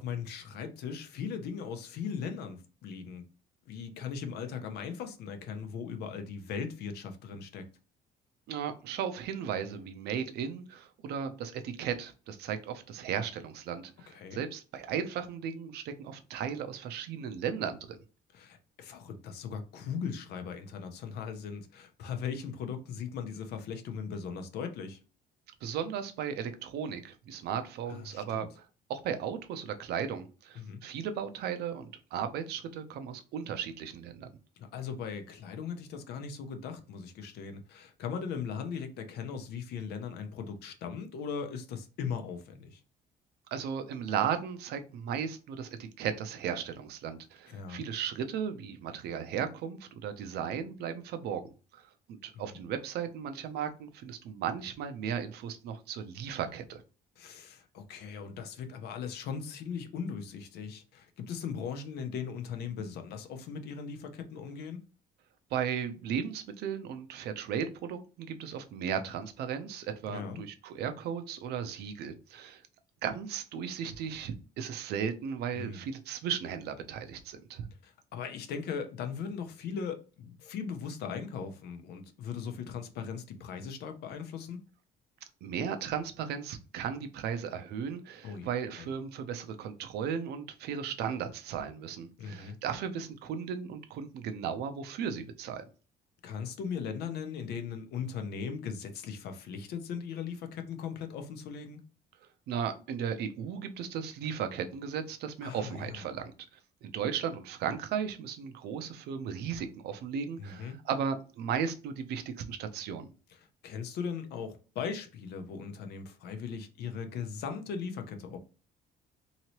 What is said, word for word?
Mein Schreibtisch viele Dinge aus vielen Ländern liegen. Wie kann ich im Alltag am einfachsten erkennen, wo überall die Weltwirtschaft drin steckt? Ja, schau auf Hinweise wie Made in oder das Etikett. Das zeigt oft das Herstellungsland. Okay. Selbst bei einfachen Dingen stecken oft Teile aus verschiedenen Ländern drin. Verrückt, dass sogar Kugelschreiber international sind. Bei welchen Produkten sieht man diese Verflechtungen besonders deutlich? Besonders bei Elektronik wie Ah, Smartphones, aber stimmt. auch bei Autos oder Kleidung. Mhm. Viele Bauteile und Arbeitsschritte kommen aus unterschiedlichen Ländern. Ja, also bei Kleidung hätte ich das gar nicht so gedacht, muss ich gestehen. Kann man denn im Laden direkt erkennen, aus wie vielen Ländern ein Produkt stammt, oder ist das immer aufwendig? Also im Laden zeigt meist nur das Etikett das Herstellungsland. Ja. Viele Schritte wie Materialherkunft oder Design bleiben verborgen. Und auf Mhm. den Webseiten mancher Marken findest du manchmal mehr Infos noch zur Lieferkette. Okay, und das wirkt aber alles schon ziemlich undurchsichtig. Gibt es denn Branchen, in denen Unternehmen besonders offen mit ihren Lieferketten umgehen? Bei Lebensmitteln und Fairtrade-Produkten gibt es oft mehr Transparenz, etwa Ja. durch Q R-Codes oder Siegel. Ganz durchsichtig ist es selten, weil Hm. viele Zwischenhändler beteiligt sind. Aber ich denke, dann würden doch viele viel bewusster einkaufen, und würde so viel Transparenz die Preise stark beeinflussen? Mehr Transparenz kann die Preise erhöhen, Oh je, weil okay. Firmen für bessere Kontrollen und faire Standards zahlen müssen. Mhm. Dafür wissen Kundinnen und Kunden genauer, wofür sie bezahlen. Kannst du mir Länder nennen, in denen Unternehmen gesetzlich verpflichtet sind, ihre Lieferketten komplett offenzulegen? Na, in der E U gibt es das Lieferkettengesetz, das mehr Ah Offenheit ja. verlangt. In Deutschland und Frankreich müssen große Firmen Risiken offenlegen, Mhm. aber meist nur die wichtigsten Stationen. Kennst du denn auch Beispiele, wo Unternehmen freiwillig ihre gesamte Lieferkette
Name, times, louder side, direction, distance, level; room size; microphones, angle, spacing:
voice 1, 0.0-3.3 3.7-7.7 14.1-14.4 18.3-25.0 27.9-28.5 30.6-30.8 34.6-42.8 47.5-47.8 52.3-52.6 57.2-64.8 70.1-70.4 75.5-75.8 77.8-84.6 88.2-88.5 88.8-88.9 92.2-92.6 96.2-101.8 105.4-106.0 110.4-110.8 113.6-118.4, left 6 dB, 75° left, 0.7 m, -39 dB
voice 2, 8.5-18.0 25.6-34.3 43.5-56.8 65.5-72.6 73.0-77.7 85.4-95.6 102.5-106.3 106.8-113.1, right 7 dB, 75° right, 0.6 m, -36 dB
2.9 x 2.7 x 2.9 m
cardioid pair, 110°, 17 cm